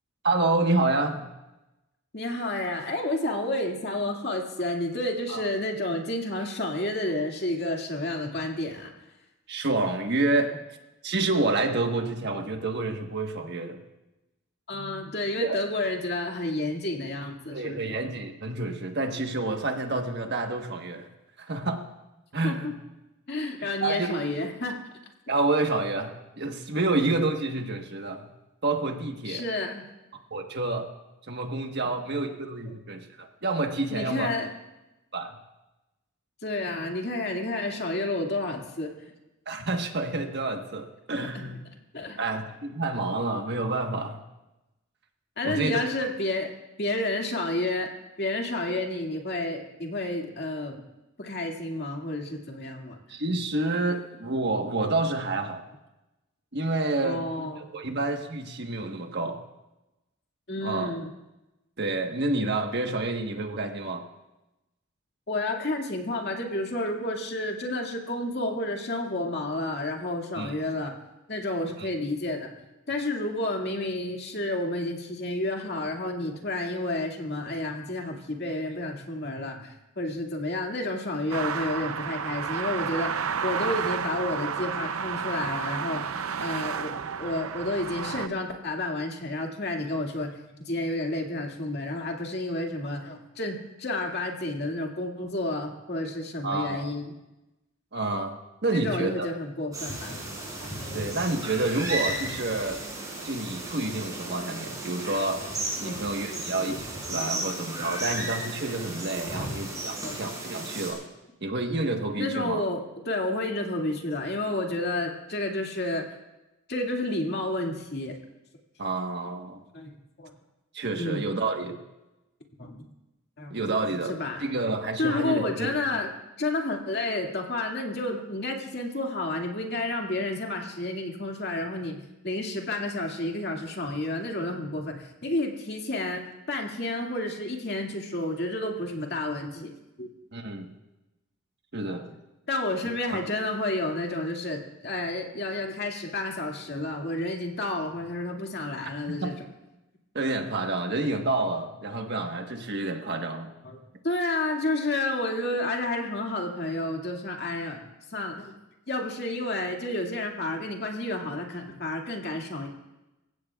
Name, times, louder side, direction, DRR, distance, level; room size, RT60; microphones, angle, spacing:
voice 1, 0.2-1.3 5.3-5.5 9.5-10.6 11.0-13.8 15.4-15.6 17.5-21.1 21.4-21.8 22.3-22.8 23.8-24.2 25.3-28.3 28.6-29.4 30.3-30.9 31.3-34.3 35.1-35.4 39.5-41.5 42.2-44.2 45.4-45.8 53.1-55.6 56.5-59.4 60.6-60.9 61.8-64.0 70.4-70.5 71.8-71.9 96.4-96.9 97.9-98.3 98.6-99.3 100.9-102.8 103.2-105.5 105.8-111.0 111.4-112.6 118.8-119.6 120.7-121.7 123.5-124.1 124.4-125.7 140.3-140.7 141.7-142.1 143.1-143.4 149.1-149.4 150.1-153.5, right 2 dB, 55° right, 4 dB, 1.4 m, -28 dB
voice 2, 2.1-8.9 14.7-17.8 22.4-22.7 23.3-24.7 29.3-29.8 32.7-32.8 33.9-34.5 36.4-39.1 41.1-41.4 41.9-42.2 45.4-46.5 46.8-47.9 48.2-50.8 51.2-53.0 57.0-57.7 60.5-61.1 65.3-70.9 71.3-72.5 72.9-86.1 86.4-90.4 90.7-97.1 98.7-100.2 100.6-101.1 105.8-106.0 106.3-106.8 107.1-107.8 109.3-109.5 110.0-110.2 112.2-116.0 116.7-118.1 119.7-120.3 121.0-121.2 122.6-122.9 123.4-123.8 124.1-124.4 125.0-126.1 126.4-136.2 136.5-139.7 140.0-140.1 141.9-142.0 142.5-149.3 153.6-153.8 154.0-157.8 158.1-158.5 158.9-162.7, left 2 dB, 50° left, 1 dB, 2.2 m, -30 dB
sound 1, 81.3-88.3, right 6 dB, 90° right, 0.7 m, -31 dB
sound 2, 99.7-110.9, right 2 dB, 20° right, 6.8 m, -35 dB
27.0 x 16.0 x 2.4 m, 0.98 s
head